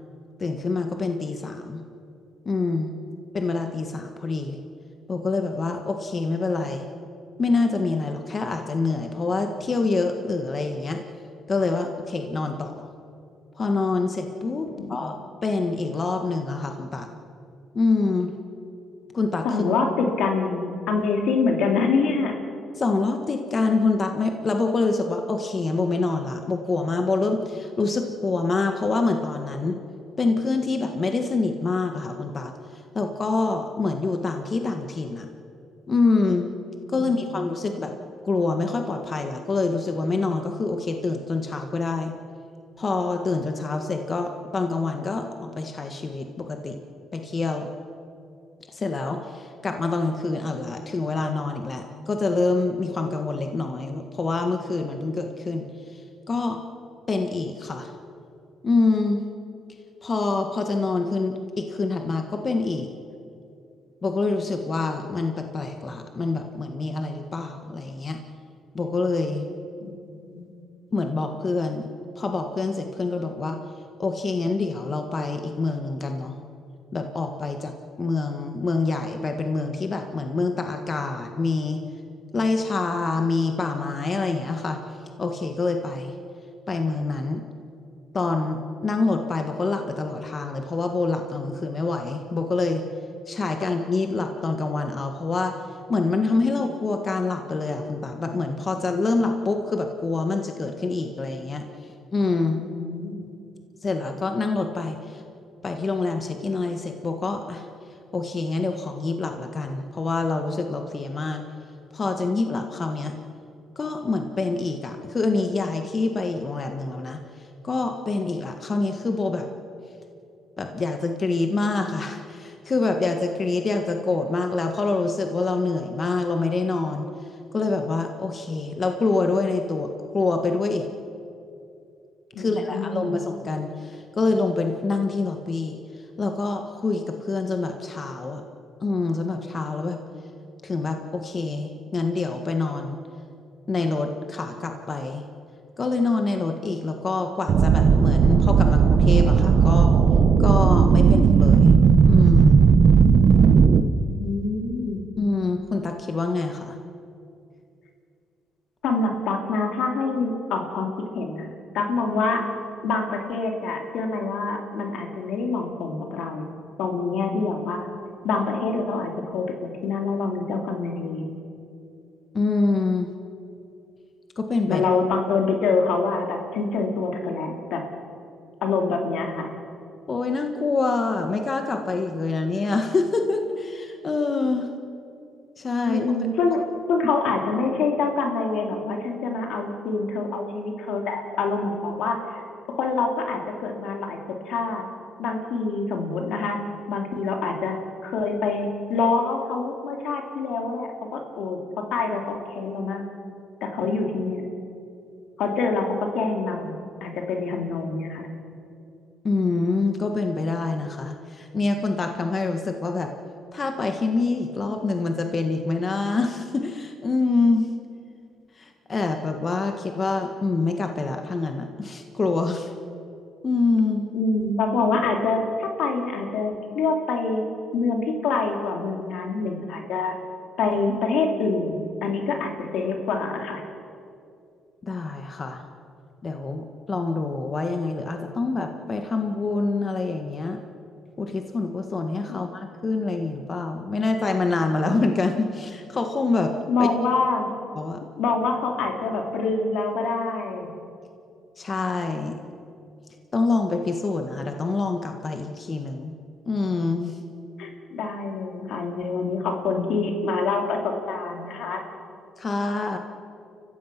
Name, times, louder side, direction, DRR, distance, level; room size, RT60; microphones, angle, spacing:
voice 1, 0.4-1.8 2.4-2.9 3.3-4.6 5.1-6.9 7.4-11.0 11.5-12.9 13.6-17.1 17.7-18.3 19.1-19.4 22.8-29.8 30.2-32.5 32.9-35.3 35.9-36.5 36.9-37.9 38.2-42.1 42.8-46.8 47.1-47.7 48.7-55.7 56.3-56.6 57.1-57.9 58.6-59.2 60.0-62.9 64.0-68.2 68.7-69.5 70.9-71.9 72.2-73.6 74.0-76.4 76.9-77.7 78.0-81.8 82.3-84.8 85.2-86.1 86.7-87.4 88.1-92.8 93.3-95.5 95.9-101.6 102.1-102.6 103.8-105.2 105.6-107.6 108.1-111.4 111.9-113.1 113.7-117.2 117.6-119.5 120.6-127.1 127.5-129.9 130.1-130.8 132.4-135.8 136.2-138.4 138.8-140.0 140.6-143.0 143.7-145.2 145.8-149.9 150.4-151.8 152.1-152.6 155.2-156.8 172.3-173.1 174.4-174.9 180.1-184.7 185.6-186.0 209.2-213.1 213.5-217.7 218.6-222.7 223.4-224.1 234.8-235.6 236.2-240.6 241.2-246.9 247.7-248.0 251.6-252.4 253.3-256.1 256.5-257.2 262.4-263.0, left 3 dB, 40° left, 5 dB, 1.7 m, -26 dB
voice 2, 14.8-15.1 19.4-20.6 20.9-22.3 36.9-37.7 69.8-70.5 102.6-103.1 132.3-133.2 154.1-155.1 158.8-162.4 162.8-166.5 166.8-167.9 168.2-171.4 174.7-177.8 178.6-179.5 185.9-186.6 186.9-192.4 192.7-194.2 194.5-194.9 195.2-196.6 196.9-197.8 198.0-203.0 203.6-204.5 205.4-206.7 207.0-208.3 224.1-227.4 227.7-230.2 230.6-233.6 242.3-242.4 246.7-247.5 248.2-250.7 257.6-261.8, left 4 dB, 85° left, 3 dB, 2.9 m, -26 dB
sound 1, 147.5-153.8, right 6 dB, 55° right, 1.0 m, -16 dB
29.5 x 15.5 x 6.1 m, 2.5 s
cardioid pair, 90°, 0 cm